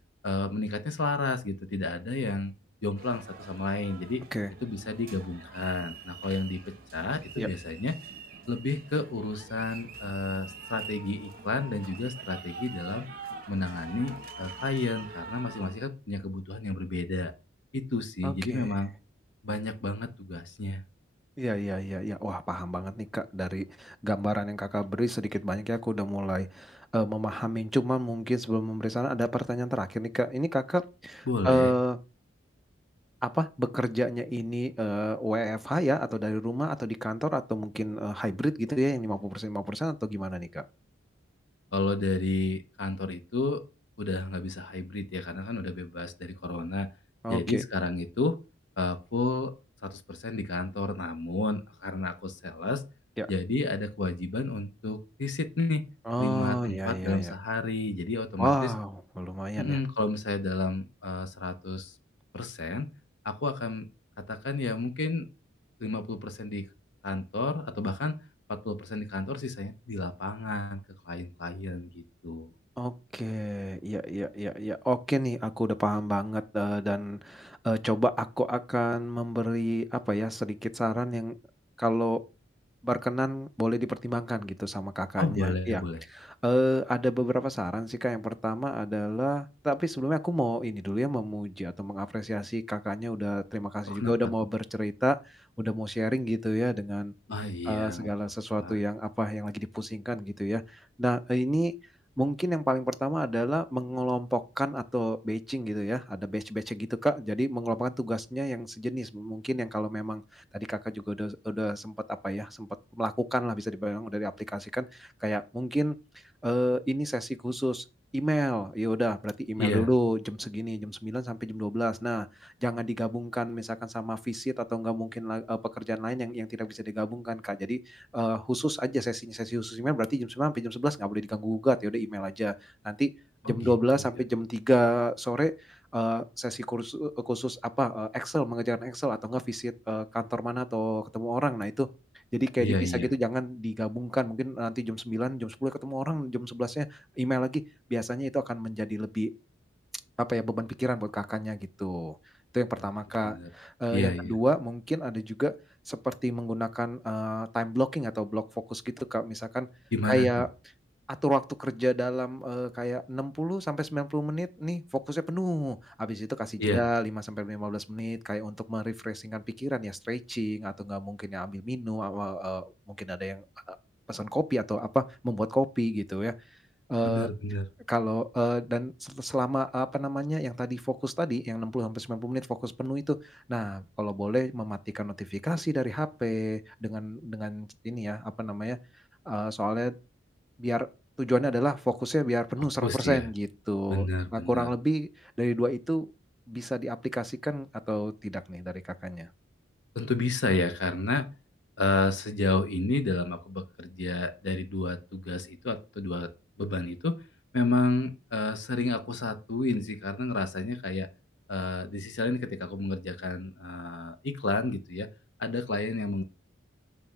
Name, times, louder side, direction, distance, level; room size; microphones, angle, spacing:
voice 1, 0.2-2.5 2.8-4.2 4.6-7.9 8.5-13.1 13.5-17.3 17.7-18.9 19.4-20.8 31.3-31.7 41.7-43.6 44.0-46.9 47.3-48.4 48.8-49.5 49.8-52.8 53.3-55.8 56.2-58.7 59.6-61.9 62.3-62.9 63.2-63.9 64.2-65.3 65.8-66.7 67.0-68.2 68.5-72.5 85.2-86.0 93.9-94.3 97.3-98.1 98.6-98.8 119.6-119.9 133.4-133.7 142.6-143.1 153.2-153.5 153.9-154.3 159.9-160.5 166.6-166.8 177.0-177.6 192.8-193.2 193.9-194.7 199.9-201.3 201.8-206.3 206.6-207.2 207.5-211.1 211.5-215.1 215.4-216.2, left 3 dB, 65° left, 0.8 m, -31 dB
sound 1, 3.0-15.9, right 5 dB, 45° right, 1.0 m, -44 dB
voice 2, 18.2-18.7 21.4-32.0 33.2-40.6 47.2-47.6 53.2-53.3 56.1-57.3 58.4-59.8 72.8-81.4 81.8-82.2 82.8-85.8 86.1-101.7 102.2-111.9 112.2-116.0 116.4-117.8 118.1-133.1 133.4-141.9 142.3-147.6 147.9-149.3 150.2-152.2 152.5-155.5 155.9-158.4 158.7-159.7 160.1-160.5 161.2-173.8 174.1-176.3 176.9-177.3 177.9-188.8 189.3-189.9 190.6-190.9 191.2-194.1 194.3-196.1 196.5-199.3, equal, ahead, 0.4 m, -30 dB
7.3 x 3.4 x 5.6 m
head